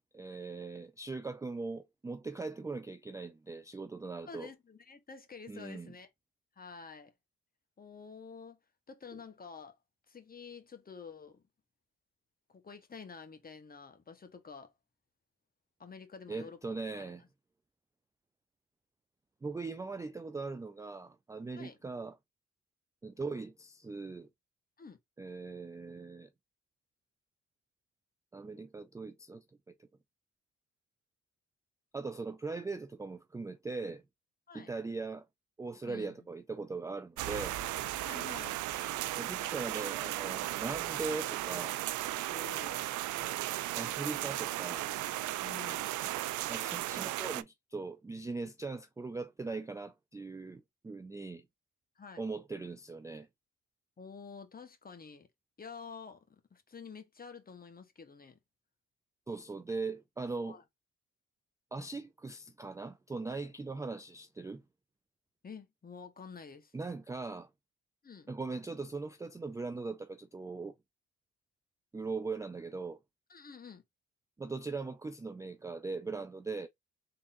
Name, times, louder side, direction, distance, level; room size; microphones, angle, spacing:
voice 1, 0.1-4.5 5.5-5.9 16.3-17.2 19.4-22.1 23.0-24.3 25.2-26.3 28.3-29.9 31.9-34.0 34.5-35.2 35.6-37.6 39.2-41.8 43.7-44.9 46.5-51.4 52.2-53.3 59.3-60.6 61.7-64.6 66.7-67.5 68.3-70.7 71.9-73.0 74.4-76.7, right 3 dB, 10° right, 0.3 m, -40 dB
voice 2, 4.3-6.1 6.6-7.1 7.8-8.6 8.9-9.8 10.1-11.4 12.5-14.7 15.8-16.6 16.9-17.3 21.5-21.8 24.8-25.0 34.5-34.7 35.8-36.2 38.0-38.6 42.2-42.9 45.4-45.9 52.0-52.2 54.0-55.3 55.6-58.4 60.4-60.6 65.4-66.7 68.0-68.3 73.3-73.8, left 5 dB, 30° left, 1.2 m, -49 dB
sound 1, 37.2-47.4, right 15 dB, 75° right, 0.5 m, -36 dB
3.9 x 3.6 x 2.6 m
cardioid pair, 90°, 30 cm